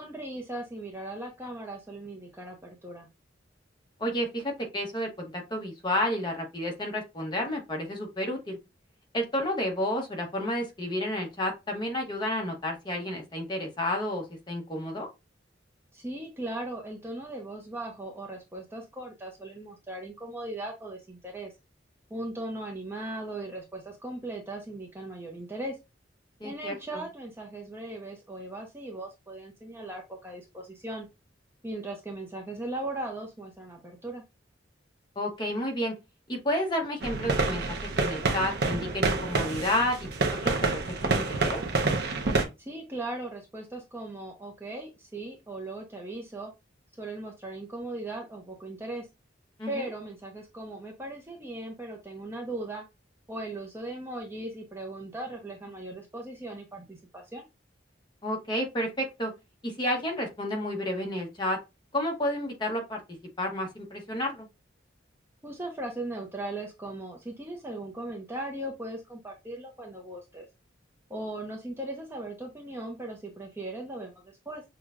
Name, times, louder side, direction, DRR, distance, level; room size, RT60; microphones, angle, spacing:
voice 1, 0.0-3.1 15.9-21.5 22.1-25.8 26.4-31.1 31.6-34.2 42.6-46.5 47.0-49.1 49.7-52.8 53.3-57.5 65.4-70.5 71.1-74.6, right 1 dB, 15° right, 1 dB, 0.6 m, -38 dB
voice 2, 4.0-8.6 9.1-15.1 26.4-27.0 35.2-35.9 36.3-40.1 40.4-41.6 49.6-49.8 58.2-59.3 59.6-61.6 61.9-63.0 63.4-64.5, left 1 dB, 25° left, 1 dB, 1.0 m, -31 dB
sound 1, 37.0-42.5, right 3 dB, 55° right, 0.7 m, -28 dB
6.3 x 2.2 x 2.4 m, 0.24 s
head